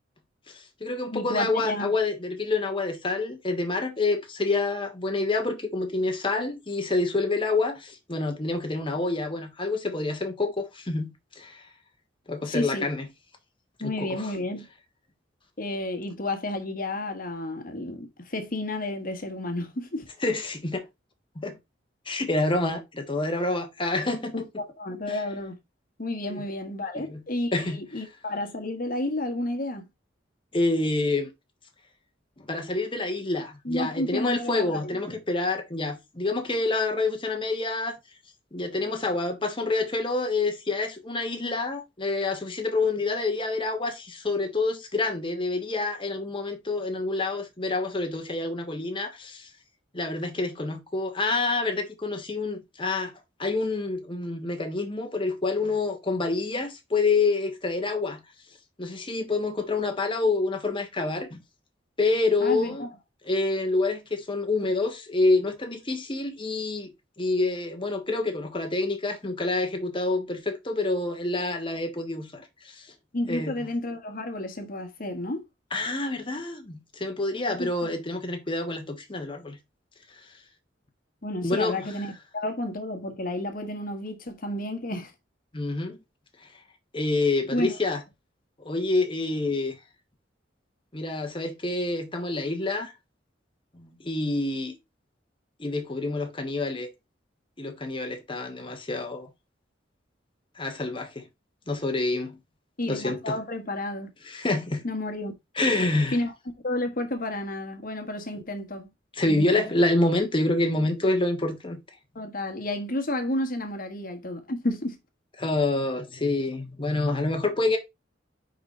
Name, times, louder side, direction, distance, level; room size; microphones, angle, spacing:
voice 1, 0.5-11.6 12.3-13.1 13.8-14.3 20.2-20.8 21.3-21.6 22.1-24.3 26.3-26.4 26.9-27.2 27.5-27.8 30.5-31.3 32.4-38.0 38.5-49.5 49.9-53.1 53.4-58.2 58.8-61.4 62.0-62.9 63.3-66.9 67.2-72.8 73.3-73.7 75.7-79.6 81.4-81.9 85.5-86.0 86.9-88.0 88.6-89.8 90.9-92.9 93.7-94.7 95.6-96.9 97.6-99.3 100.6-101.3 101.7-102.4 102.9-103.4 104.2-104.8 105.6-106.2 109.1-111.8 115.4-117.8, left 2 dB, 30° left, 1.3 m, -27 dB
voice 2, 1.1-1.9 12.4-12.9 13.8-14.6 15.6-20.1 24.3-24.4 24.8-25.6 26.0-29.9 33.6-35.0 62.4-62.9 73.1-75.4 77.5-77.9 81.2-85.1 87.5-87.8 102.8-104.1 104.8-105.3 106.1-106.3 106.6-108.9 109.2-109.6 112.1-115.0, left 1 dB, 50° left, 1.4 m, -31 dB
5.2 x 3.9 x 5.4 m
head